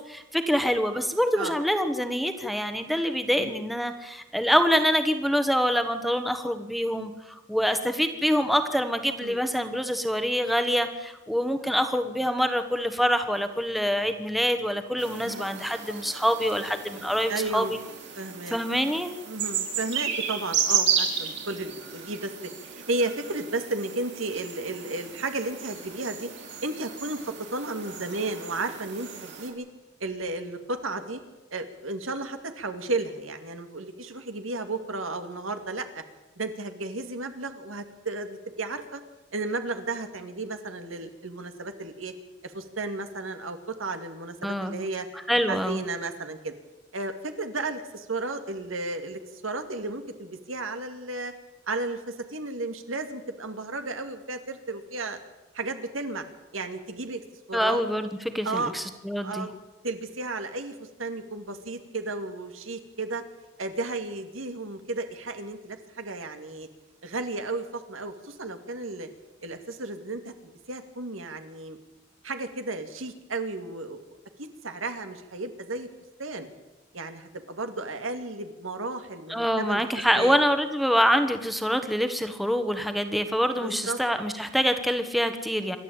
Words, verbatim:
فكرة حلوة، بس برضه مش آه. عاملة لها ميزانيتها، يعني ده اللي بيضايقني إن أنا الأولى إن أنا أجيب بلوزة والّا بنطلون أخرج بيهم وأستفيد بيهم أكتر ما أجيب لي مثلًا بلوزة سواريه غالية وممكن أخرج بيها مرّة كل فرح والّا كل عيد ميلاد والّا كل مناسبة عند حد من صحابي والّا حد من قرايب أيوه، صحابي، فاهماكِ. فاهماني؟ اهم، فاهماكِ طبعًا آه، عارفة كل اللي بتقوليه، بس هي فكرة بس إنِّك أنتِ ال ال الحاجة اللي أنتِ هتجيبيها دي، أنتِ هتكوني مخططة لها من زمان وعارفة إن أنتِ هتجيبي ال القطعة دي آآ، إن شاء الله حتى تحوّشي لها، يعني أنا ما باقولكيش روحي جيبيها بُكرة أو النهارده لأ، ده أنتِ هتجهّزي مبلغ وهت تبقي عارفة إن المبلغ ده هتعمليه مثلًا لل للمناسبات الإيه، فستان مثلًا أو قطعة للمناسبات اللي آه، هي حلو أوي. الحزينة مثلًا كده. آآ، فكرة بقى الإكسسوارات ال الإكسسوارات اللي ممكن تلبسيها على ال على الفساتين اللي مش لازم تبقى مبهرجة أوي وفيها ترتر وفيها حاجات بتلمع، يعني تجيبي حلوة إكسسوارات أوي برضه فكرة آه، الإكسسوارات دي. آه، تلبسيها على أي فستان يكون بسيط كده وشيك كده، آآ ده هيدّيهم كده إيحاء إن أنتِ لابسة حاجة يعني غالية أوي، فخمة أوي، خصوصًا لو كان ال الaccessories اللي أنتِ هتلبسيها تكون يعني حاجة كده شيك أوي و وأكيد سعرها مش هيبقى زي الفستان، يعني هتبقى برضه أقل بمراحل من آه، تَمَن معاكِ حق، الفستان. وأنا already بيبقى عندي إكسسوارات للبس الخروج والحاجات ديّة، فبرضه مش بالضبط. هست مش هاحتاج أتكلف فيها كتير يعني.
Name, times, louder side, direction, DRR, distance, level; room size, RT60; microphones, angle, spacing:
voice 1, 0.0-17.8 18.5-19.1 44.4-44.8 45.3-45.8 57.5-59.5 79.3-85.8, equal, ahead, 8 dB, 1.3 m, -25 dB
sound 1, 15.0-29.5, right 7 dB, 60° right, 5.0 m, -33 dB
voice 2, 17.3-17.7 18.2-19.0 19.3-26.3 26.6-29.7 30.0-31.2 31.5-36.0 36.4-39.0 39.3-42.1 42.4-45.1 45.5-46.5 46.9-51.3 51.7-55.2 55.5-56.2 56.5-57.2 57.5-57.8 58.4-58.7 59.2-59.5 59.8-63.2 63.6-66.7 67.0-69.1 69.4-71.8 72.2-74.0 74.4-75.9 76.2-76.5 76.9-79.8 80.2-80.4 83.6-84.0, right 2 dB, 90° right, 8 dB, 2.3 m, -33 dB
27.0 x 12.0 x 8.8 m, 1.1 s
head